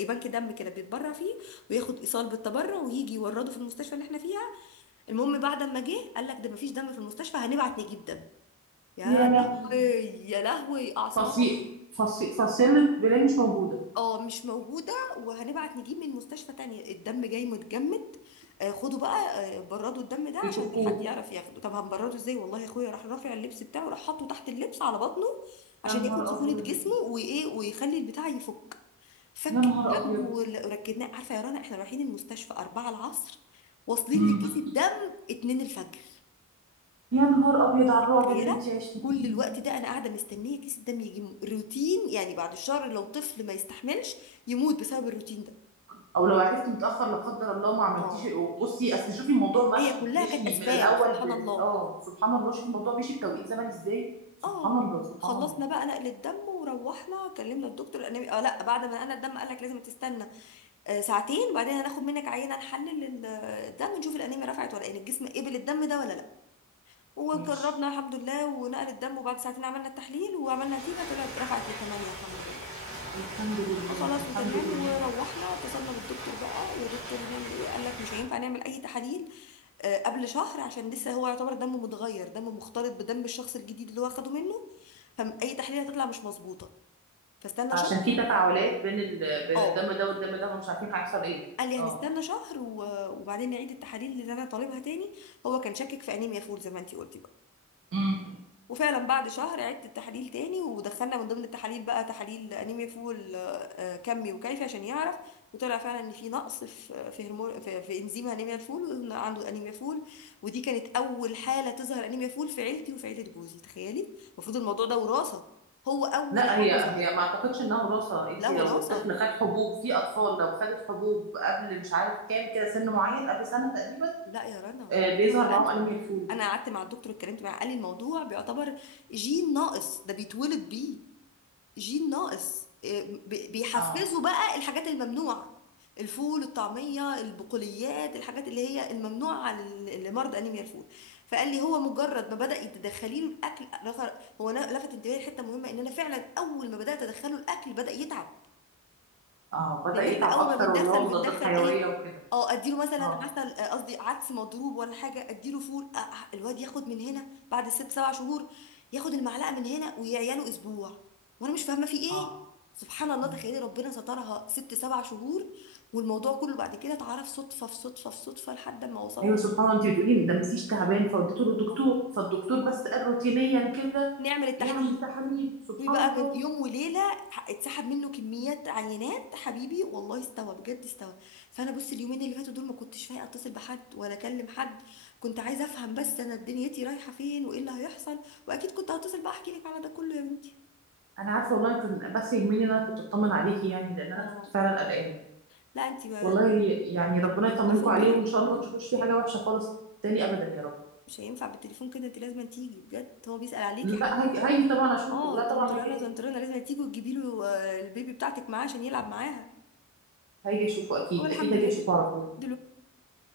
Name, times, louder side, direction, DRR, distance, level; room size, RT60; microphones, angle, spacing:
voice 1, 0.0-4.8 5.1-8.3 9.0-11.5 14.0-28.6 29.4-29.6 29.9-33.4 33.9-36.2 38.3-38.6 39.0-45.5 48.0-48.3 49.8-50.9 51.2-51.7 54.4-54.8 55.2-66.2 67.2-72.7 73.9-86.7 87.4-87.9 89.5-89.8 91.6-97.3 98.7-105.2 105.5-115.4 115.9-117.1 118.4-119.0 124.3-124.9 125.2-125.8 126.3-131.0 131.8-135.5 136.0-148.3 149.9-151.8 152.3-161.0 161.4-162.3 162.8-169.4 171.7-171.9 172.5-172.9 174.2-175.0 175.8-190.4 194.1-194.5 195.7-196.4 197.1-197.4 197.6-198.2 201.1-204.1 205.1-209.5 211.2-211.9 212.4-212.6, left 7 dB, 90° left, 15 dB, 0.3 m, -33 dB
voice 2, 9.0-9.7 11.2-11.5 11.9-13.8 20.7-20.9 25.8-26.6 29.5-30.2 34.1-34.4 37.1-38.8 39.2-39.4 45.9-49.9 50.4-54.1 54.6-55.4 67.3-67.6 73.1-74.1 74.3-75.0 87.7-91.4 91.8-91.9 97.9-98.4 116.3-124.1 124.9-126.3 133.7-134.0 149.5-151.9 153.0-153.1 162.1-162.3 163.2-163.3 169.2-174.1 174.6-175.5 175.9-176.3 191.2-192.8 193.1-194.3 194.5-195.2 196.2-199.7 200.0-200.7 203.8-205.9 210.4-211.2 211.5-212.3, right 3 dB, 65° right, 2 dB, 0.4 m, -26 dB
Ambience Rain Moderate B, 70.4-78.2, right 1 dB, 35° right, 1.3 m, -40 dB
4.8 x 2.4 x 3.5 m, 0.82 s
head